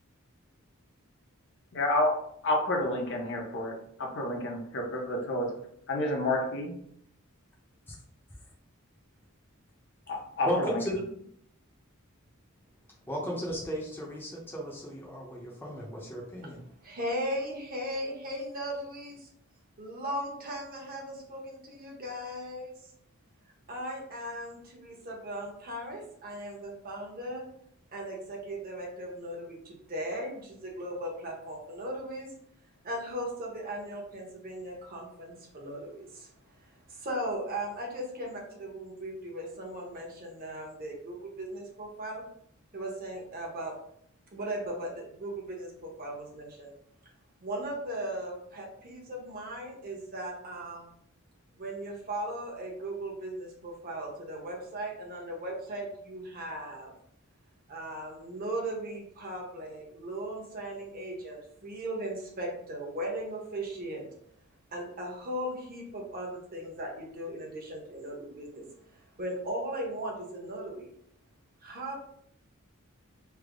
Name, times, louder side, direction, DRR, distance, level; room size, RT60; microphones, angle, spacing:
voice 1, 1.7-5.6 5.9-6.8 10.1-10.8, left 1 dB, 55° left, 1 dB, 0.7 m, -30 dB
voice 2, 10.4-11.0 13.1-16.6, equal, 10° left, -3 dB, 0.6 m, -34 dB
voice 3, 16.8-19.3 19.8-22.7 23.7-27.4 27.9-32.3 32.8-36.3 36.7-42.2 42.7-43.7 44.3-46.7 47.4-50.9 51.6-56.9 57.7-64.1 64.7-68.6 68.9-70.9 71.6-71.9, right 1 dB, 45° right, -1 dB, 0.9 m, -37 dB
3.3 x 2.0 x 3.7 m, 0.68 s
head